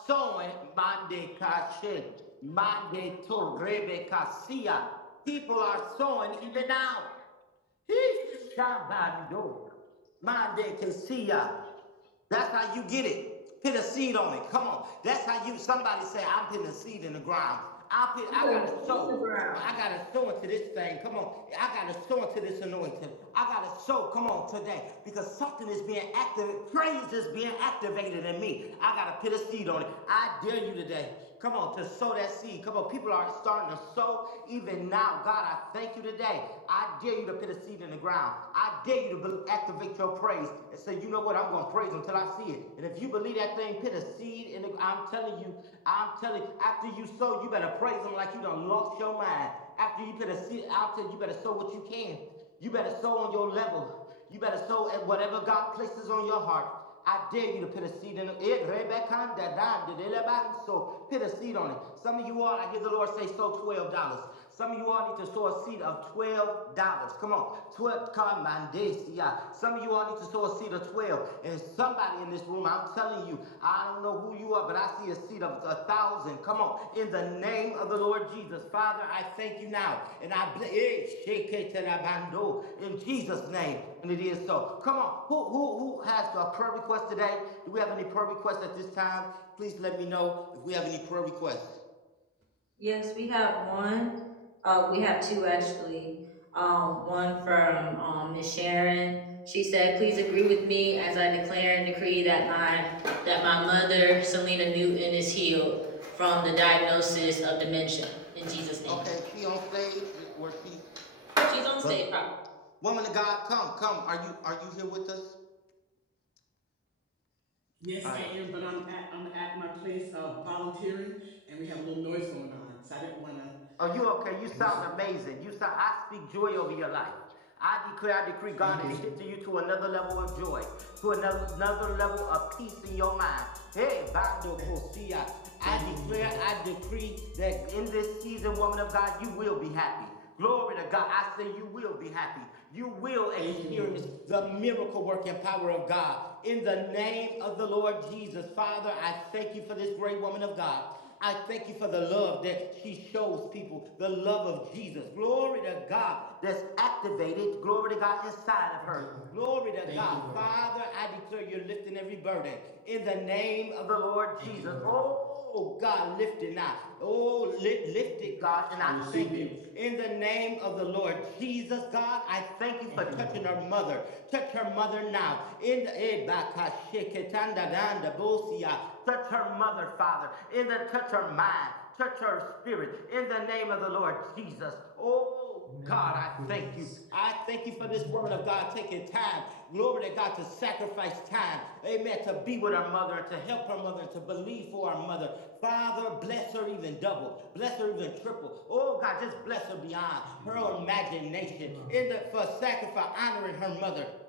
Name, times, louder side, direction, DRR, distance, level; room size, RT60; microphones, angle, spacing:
voice 1, 0.1-2.0 2.4-4.8 5.3-7.1 7.9-8.2 8.6-9.5 10.2-11.5 12.3-13.2 13.6-17.6 17.9-19.1 19.4-31.1 31.4-36.4 36.7-45.5 45.9-49.5 49.8-52.2 52.6-54.0 54.3-56.6 57.0-60.8 61.1-61.8 62.0-64.2 64.6-67.5 67.7-89.2 89.6-91.6 108.9-110.8 111.8-112.0 112.8-115.3 118.0-118.3 123.8-127.1 127.6-133.5 133.7-135.3 135.6-140.1 140.4-143.4 143.7-144.0 144.3-146.2 146.4-150.8 151.2-159.0 159.3-162.6 162.9-169.5 169.8-178.8 179.1-181.7 182.0-186.9 187.1-195.3 195.6-204.1, left 3 dB, 50° left, 5 dB, 0.5 m, -31 dB
voice 2, 18.4-19.7 92.8-94.2 94.6-96.1 96.5-99.2 99.5-102.9 103.2-109.0 111.5-112.3, right 1 dB, 80° right, 2 dB, 1.5 m, -27 dB
sound 1, 100.0-111.7, right 1 dB, 20° right, 1.4 m, -39 dB
voice 3, 117.8-123.8 124.5-124.7 126.5-126.6 128.6-129.0 134.6-134.7 135.6-136.3 143.4-144.0 151.0-151.1 158.8-159.3 159.9-160.5 164.4-164.9 168.2-169.5 172.9-173.4 185.7-187.3 187.8-188.4 200.2-200.7 201.4-202.0, right 1 dB, 55° right, -1 dB, 0.9 m, -39 dB
sound 2, 130.0-139.4, left 1 dB, 65° left, 1.1 m, -42 dB
11.0 x 6.9 x 2.2 m, 1.2 s
head